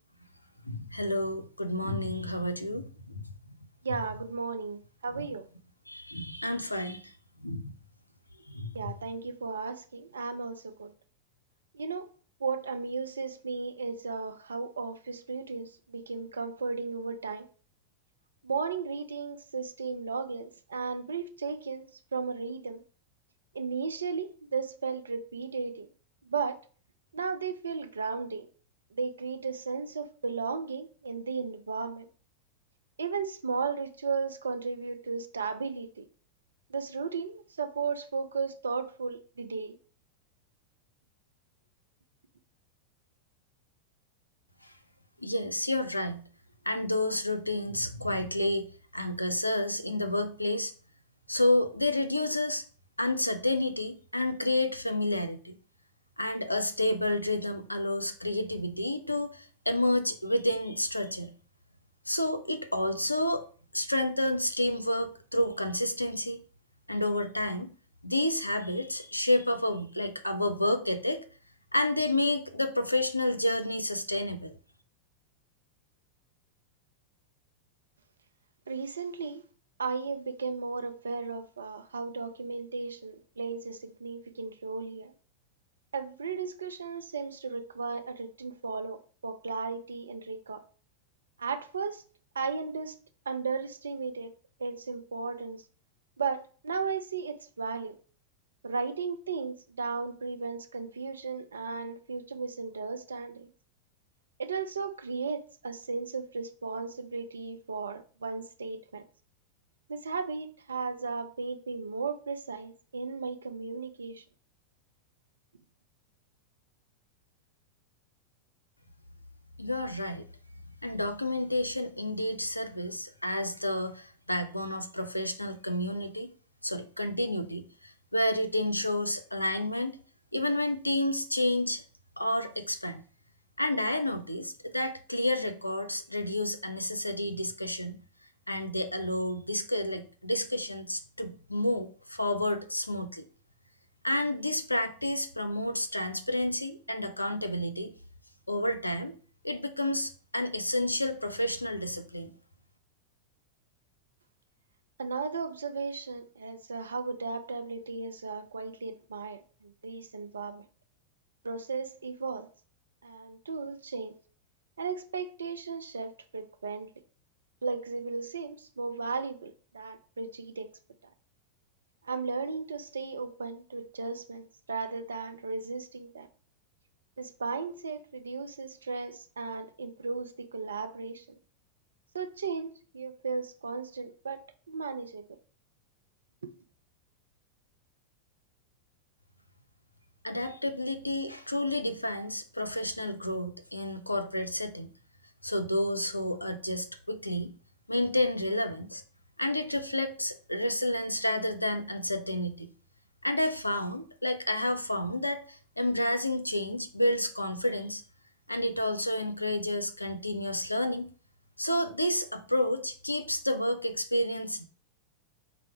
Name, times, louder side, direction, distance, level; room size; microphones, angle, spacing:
voice 1, 0.6-3.4 5.2-5.3 5.9-7.1 7.4-7.7 8.5-8.9 44.6-44.7 45.2-46.3 46.7-50.7 51.3-52.6 53.0-55.6 56.2-61.3 62.1-63.5 63.7-66.4 66.9-67.7 68.0-71.2 71.7-74.5 119.6-120.2 120.8-126.3 126.6-129.9 130.3-131.8 132.2-133.0 133.6-138.0 138.5-143.3 144.0-147.9 148.5-149.2 149.4-152.4 190.2-194.9 195.4-197.6 197.9-199.0 199.4-202.7 203.2-208.0 208.5-211.1 211.6-214.6, left 1 dB, 85° left, 0.4 m, -30 dB
voice 2, 3.8-5.5 8.7-10.9 11.7-12.1 12.4-17.5 18.4-22.8 23.5-25.9 26.2-26.6 27.1-28.5 28.9-32.0 33.0-36.1 36.7-39.8 78.7-79.4 79.8-85.1 85.9-90.6 91.4-92.0 92.3-93.0 93.3-94.3 94.6-95.6 96.2-98.0 98.6-103.5 104.4-109.0 109.9-114.2 155.0-160.6 161.4-162.5 163.0-164.2 164.8-166.9 167.6-170.7 172.0-176.3 177.2-181.2 182.1-185.3 186.4-186.6, right 4 dB, 70° right, 0.4 m, -35 dB
4.5 x 2.0 x 4.3 m
figure-of-eight pair, 90°, 0 cm